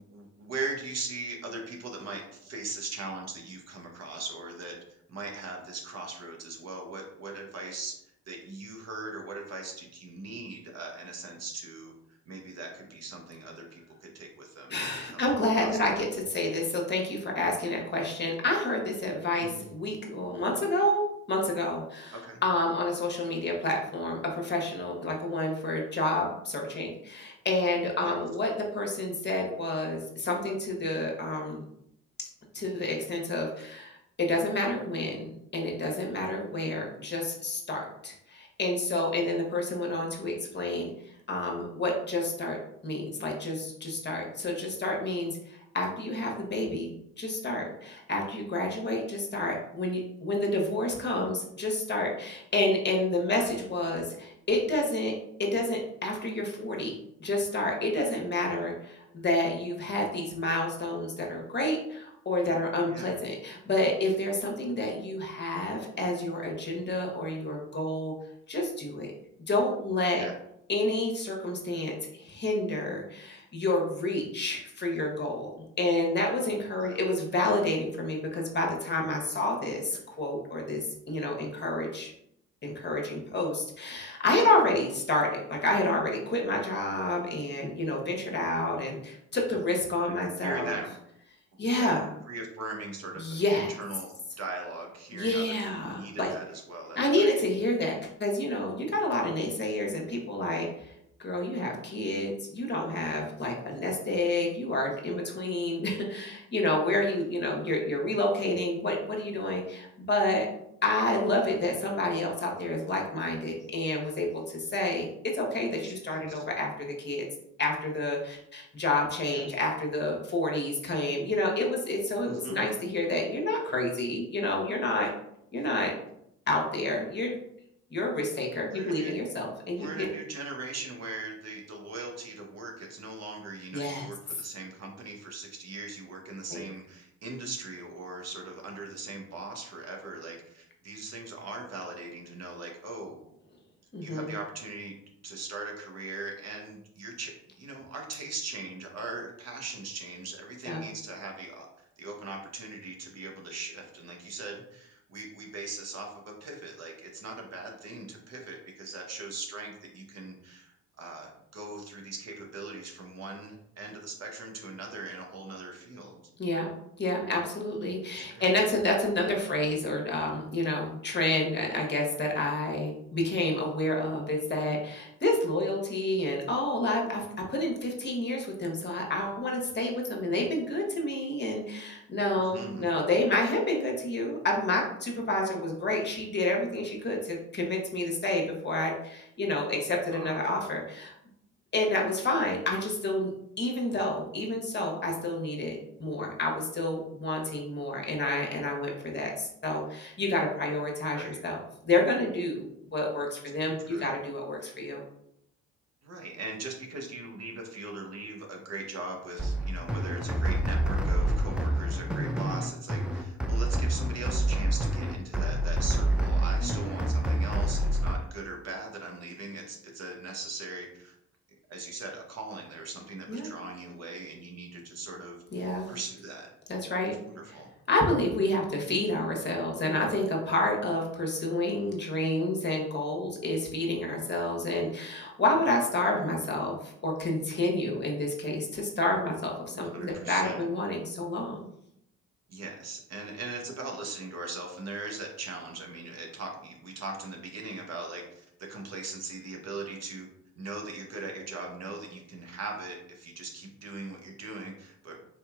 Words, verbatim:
Where do you see other people that might face this challenge that you've come across or that might have this crossroads as well? What what advice that you heard or what advice did you need, uh, in a sense, to maybe that could be something other people could take with them if they come I'm glad across that I that? get to say this, so thank you for asking that question. I heard this advice Mhm. week or months ago months ago, Okay. um, on a social media platform, a professional, like one for job searching, and, um, Yes. what the person said was something to the, um to the extent of, "It doesn't matter when, and it doesn't matter where, just start." And so and then the person went on to explain, um, what "just start" means, like, just just start. So just start means after you have the baby, just start. After you graduate, just start. When you when the divorce comes, just start. And and the message was, it doesn't it doesn't after you're forty, just start. It doesn't matter that you've had these milestones that are great or that are Yeah. unpleasant, but if there's something that you have as your agenda or your goal, just do it. Don't let Yeah. any circumstance hinder your reach for your goal. And that was encourage it was validating for me because by the time I saw this quote or this, you know, encourage encouraging post, I had already started. Like I had already quit my job and, you know, ventured out and took the risk on Hearing that myself. Yeah. reaffirming sort of internal Yes. dialogue, hearing other people Yeah, needed like, that as well. That's I needed great. to hear that because, you know, you got a lot of naysayers and people like, "Girl, you have kids, you don't have, like, a nest egg, you are in between, you know, where you you know, you're you're relocating, what what are you doing?" But I love it that somebody else out there is like-minded and was able to say, "It's okay that you started Yes. over after the kids, after the job Yeah. change, after the forties came," you know, it was it so it was Mhm. nice to hear that you're not crazy, you know, you're not you're not out there. You're you're a risk taker, you We're in a believe in new yourself, and you we're in a get new generation where the the loyalty to work, it's no longer, you know, you work for the Yes. same company for sixty years, you work in the Right. same industry or sort of under the same boss forever. Like, these things are validating to know, like, oh, you have the Mhm. opportunity to start a career and your ch you know, our tastes change, our passions change, everything Yep. needs to have the o the open opportunity to be able to shift, and like you said, we we base this off of a pivot, like, it's not a bad thing to pivot because that shows strength that you can, uh, go through these capabilities from one end of the spectrum to another in a whole whole 'nother field. Yeah, yeah, absolutely, That's and great. that's a that's another phrase or, um, you know, trend, I I guess, that I became aware of is that this loyalty and, "Oh, I've I've I put in fifteen years with them, so I I wanna stay with them, and they've been good to me," and no, Mhm. no, they might have been good to you. Uh, my supervisor was great, she did everything she could to convince me to stay before I, you know, accepted another Aw. offer. And that was fine. I just still even though even so, I still needed more. I was still wanting more, and I and I went for that. So, you gotta prioritize Right. yourself. They're gonna do what works for So them. You true. gotta do what works for you. Right, and just because you leave a field or leave a great job with, you know, whether it's a great network of coworkers, a great boss, it's like, well, let's give somebody else a chance to get into that that circle. I still want something else. It's not good or bad that I'm leaving. It's it's a necessary, as you said, a calling. There was something that was Yeah. drawing you away and you needed to sort of Yeah, pursue that. that's right. That's wonderful. I believe we have to feed ourselves, and I think a part of pursuing dreams and goals is feeding ourselves, and why would I starve myself or continue, in this case, to starve myself of something that I've one hundred percent. been wanting so long? Yes, and and it's about listening to ourselves, and there is that challenge. I mean, it talk y- we talked in the beginning about like the complacency, the ability to know that you're good at your job, know that you can have it if you just keep doing what you're doing. But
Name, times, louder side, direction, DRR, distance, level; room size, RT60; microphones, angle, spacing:
voice 1, 0.0-4.8 5.1-8.0 8.3-15.2 15.5-16.0 19.4-19.6 22.1-22.4 28.0-28.1 53.3-53.5 62.9-63.1 70.2-70.3 76.7-77.0 79.9-80.0 90.0-90.1 90.4-90.9 91.7-92.0 92.3-95.4 95.8-97.4 116.0-116.4 119.3-119.4 122.2-122.6 128.7-129.1 129.8-143.2 144.0-151.7 152.0-166.2 168.3-168.5 182.3-182.9 190.1-190.5 201.1-201.4 203.6-204.2 206.0-221.2 221.7-226.5 227.2-227.7 228.9-229.0 239.7-240.7 242.5-250.3 250.6-255.2, right 3 dB, 50° right, 2 dB, 1.0 m, -40 dB
voice 2, 14.7-21.0 21.3-31.6 32.2-32.3 32.5-42.6 42.8-55.1 55.4-56.9 57.2-68.1 68.5-69.1 69.5-70.2 70.7-82.1 82.6-90.8 91.6-92.1 93.2-93.7 95.1-96.3 97.0-100.9 101.2-110.5 110.8-117.3 117.6-125.1 125.5-125.9 126.5-127.3 127.9-130.0 133.7-134.1 136.5-136.6 143.9-144.3 150.6-150.9 166.4-191.1 191.7-193.3 193.6-202.7 202.9-205.0 216.6-217.0 223.3-223.5 225.5-225.9 226.7-227.1 227.9-241.7, left 2 dB, 30° left, 0 dB, 1.1 m, -29 dB
sound 1, 209.4-218.1, right 1 dB, 5° right, 0.5 m, -27 dB
4.3 x 2.7 x 2.4 m, 0.75 s
hypercardioid pair, 50°, 34 cm